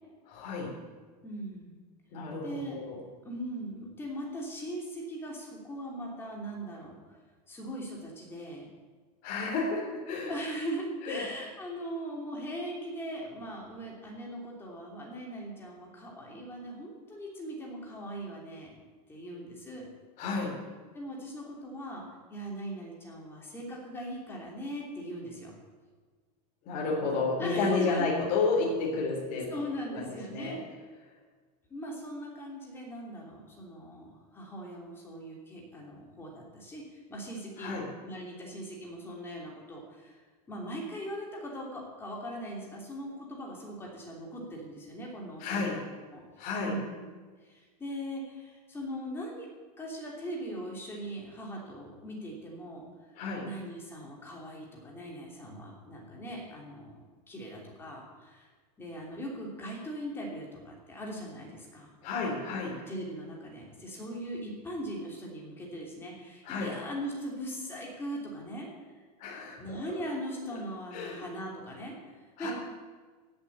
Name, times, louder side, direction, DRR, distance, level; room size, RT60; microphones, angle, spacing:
voice 1, 0.3-0.7 2.1-3.0 9.2-10.3 11.1-11.2 20.2-20.5 26.7-29.5 29.9-30.1 30.3-30.6 37.6-37.9 45.4-45.8 46.4-46.7 53.2-53.4 62.0-62.7 66.4-66.7 69.2-69.8 70.9-71.2 72.4-72.5, left 4 dB, 40° left, -3 dB, 3.7 m, -31 dB
voice 2, 1.2-1.8 2.4-2.8 3.2-7.0 7.5-8.7 10.3-18.7 19.1-19.8 20.9-22.0 22.3-25.5 27.4-28.1 29.5-30.6 31.7-37.7 38.0-45.8 46.1-46.2 46.6-47.0 47.4-49.5 49.8-52.9 53.4-56.9 57.3-58.5 58.8-61.9 62.6-68.7 69.6-71.9 72.4-72.5, equal, 10° left, -2 dB, 3.1 m, -40 dB
16.5 x 7.9 x 8.3 m, 1.5 s
supercardioid pair, 170°, 21 cm